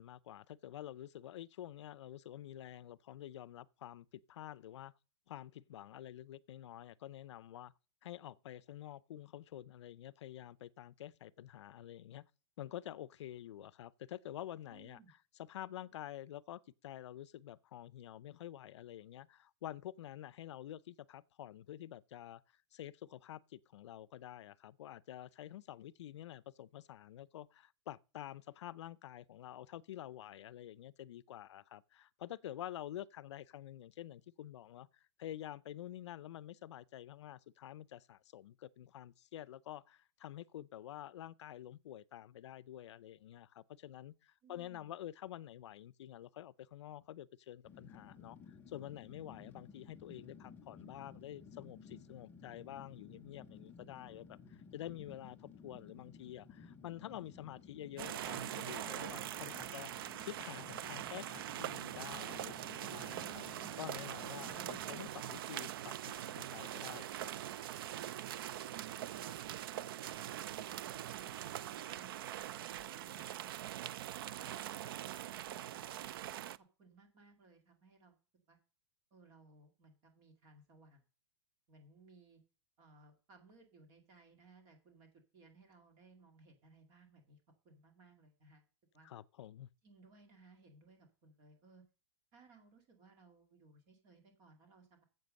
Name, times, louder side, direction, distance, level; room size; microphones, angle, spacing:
voice 1, 0.0-4.9 5.3-7.7 8.0-12.2 12.6-15.0 15.4-22.4 22.7-59.9 60.2-67.3 89.0-89.7, left 12 dB, 70° left, 0.5 m, -49 dB
voice 2, 14.7-15.1 44.4-44.9 68.6-72.1 72.4-73.5 76.8-78.2 78.5-78.6 79.1-81.0 81.7-82.4 82.8-88.6 88.9-89.1 89.8-91.8 92.3-95.0, right 4 dB, 30° right, 2.4 m, -62 dB
Fire, 47.6-65.1, left 5 dB, 10° left, 0.6 m, -56 dB
sound 1, 58.0-76.6, right 12 dB, 50° right, 0.5 m, -43 dB
9.4 x 7.7 x 6.5 m
supercardioid pair, 170°, 15 cm